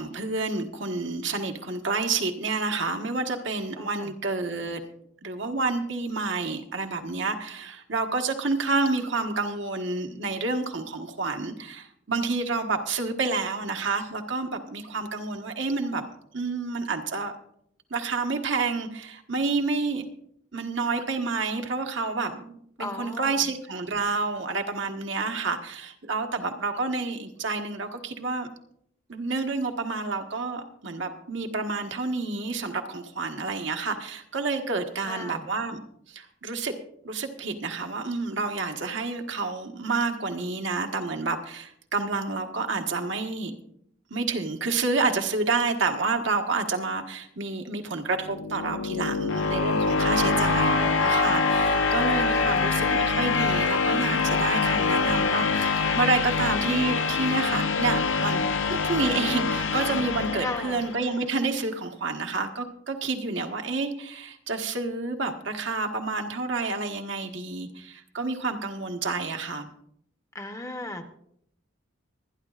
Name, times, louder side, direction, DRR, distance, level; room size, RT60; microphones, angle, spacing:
voice 1, 0.0-4.8 5.2-16.0 16.3-17.3 17.9-20.1 20.5-28.5 29.1-35.8 36.1-36.7 37.0-43.5 44.1-58.4 58.7-69.7, right 3 dB, 70° right, 5 dB, 1.4 m, -29 dB
voice 2, 3.8-4.1 22.8-23.5 35.0-35.4 50.2-51.0 52.3-52.6 60.3-60.8 70.3-71.0, left 2 dB, 15° left, 6 dB, 1.0 m, -37 dB
sound 1, 48.1-61.2, left 4 dB, 70° left, 0.7 m, -25 dB
25.0 x 10.5 x 2.5 m, 0.70 s
head